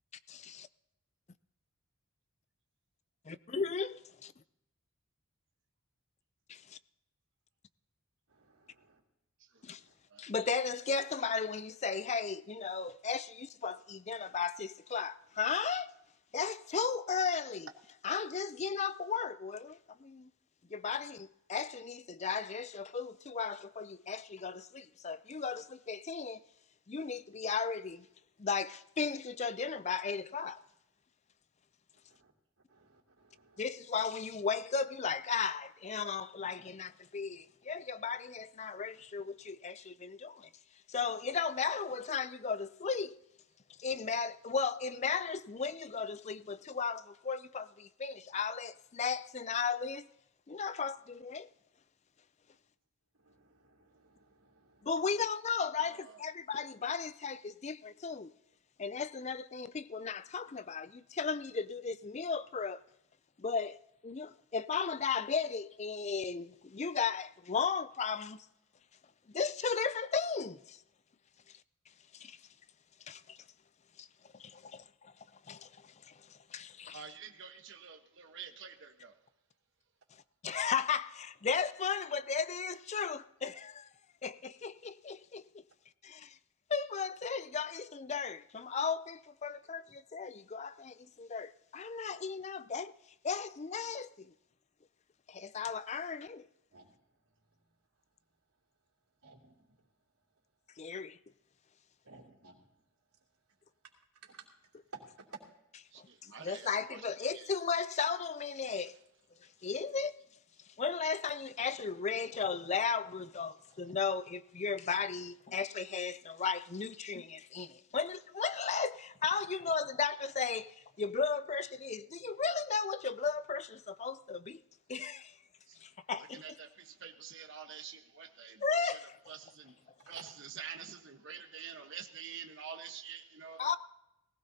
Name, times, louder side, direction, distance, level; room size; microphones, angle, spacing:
voice 1, 0.3-0.7 3.3-4.0 6.5-6.6 9.6-9.8 10.2-15.9 16.3-17.7 18.0-20.3 20.7-26.4 26.9-28.1 28.4-30.6 33.6-40.5 40.9-43.2 43.8-50.1 50.5-51.5 54.8-58.3 58.8-62.8 63.4-63.8 64.0-68.5 69.3-70.8 72.1-72.4 73.1-73.4 74.0-74.1 74.4-75.1 75.5-75.7 76.1-76.2 76.5-77.0 80.4-83.9 84.2-85.6 86.0-86.4 86.7-92.9 93.2-94.3 95.3-96.5 100.8-101.2 106.0-106.1 106.4-108.9 109.6-110.1 110.8-124.6 124.9-125.3 125.8-126.4 128.6-129.2 133.6-133.8, left 5 dB, 30° left, 0.4 m, -35 dB
voice 2, 8.3-9.0 9.9-10.0 32.1-32.3 32.7-33.7 53.2-54.9 96.7-96.9 97.5-97.6 99.2-99.9 102.0-102.7 104.1-104.5 104.9-105.3 130.1-130.2, right 4 dB, 90° right, 2.9 m, -56 dB
voice 3, 9.4-9.7 10.1-10.2 55.8-56.2 76.9-79.1 105.9-107.1 107.3-107.5 108.7-108.9 125.7-125.8 126.2-129.0 129.3-129.8 130.1-133.6, right 7 dB, 55° right, 1.1 m, -48 dB
18.5 x 17.0 x 2.8 m
head